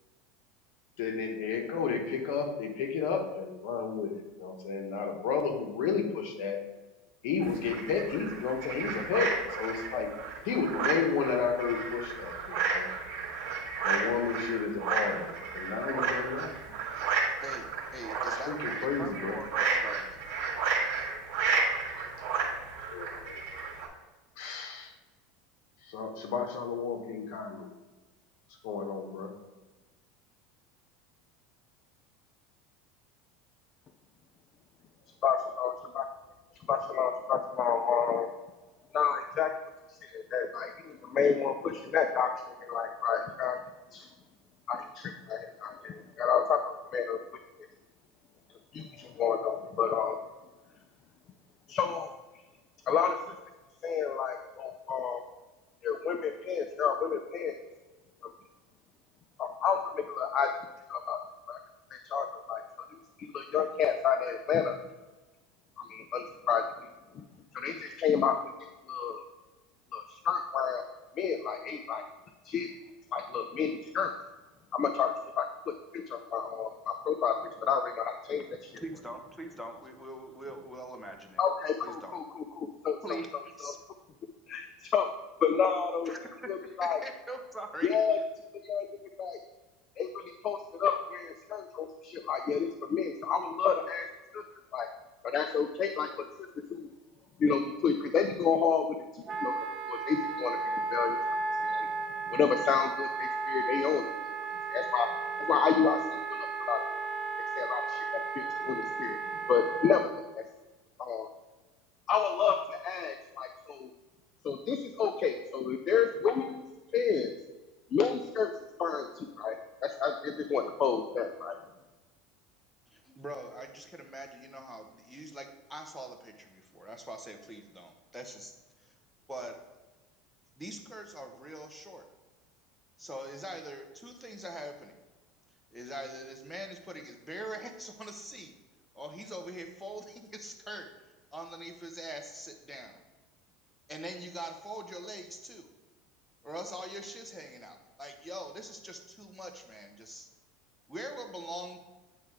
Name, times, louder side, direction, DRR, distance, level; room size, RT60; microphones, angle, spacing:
voice 1, 1.0-6.6 7.2-10.1 10.4-12.9 13.8-16.5 18.3-19.4 22.9-23.4 24.4-24.9 25.9-27.7 28.6-29.3, left 6 dB, 70° left, 4 dB, 1.1 m, -32 dB
sound 1, 7.4-23.9, right 5 dB, 65° right, 1.9 m, -32 dB
voice 2, 17.9-20.2 78.8-81.4 81.8-82.2 83.0-83.3 83.6-83.8 86.1-88.0 122.9-128.5 129.3-129.6 130.6-132.0 133.0-134.9 135.7-138.5 138.9-140.9 141.3-143.0 143.9-145.7 146.4-150.3 150.9-151.8, right 1 dB, ahead, 3 dB, 0.8 m, -43 dB
voice 3, 35.2-36.1 36.7-38.3 38.9-39.5 39.9-43.6 43.9-44.1 44.7-47.2 48.7-50.2 51.7-52.1 52.9-53.3 53.8-55.2 55.8-57.6 58.2-58.3 59.4-60.5 60.9-61.2 61.5-61.6 61.9-62.6 63.2-64.8 65.8-66.6 67.1-67.2 67.5-68.4 68.9-69.2 69.9-70.8 71.2-72.0 72.4-72.7 73.1-74.1 74.7-75.5 75.9-78.7 81.4-83.2 83.6-83.7 84.5-85.1 85.4-86.1 86.5-87.0 87.8-88.2 88.6-88.9 89.2-89.4 90.0-94.0 94.3-94.4 94.7-94.9 95.2-96.1 96.4-96.9 97.4-100.6 100.9-101.2 101.6-101.9 102.3-104.0 104.7-105.1 105.4-106.8 107.5-108.1 108.4-109.2 109.5-110.1 110.4-110.5 111.0-111.3 112.1-113.9 114.4-116.6 116.9-117.3 117.9-118.5 118.8-119.6 119.8-121.6, left 7 dB, 40° left, 7 dB, 0.4 m, -30 dB
Wind instrument woodwind instrument, 99.3-110.1, right 4 dB, 30° right, 0.6 m, -34 dB
8.7 x 3.3 x 4.7 m, 1.2 s
supercardioid pair, 125°, 0 cm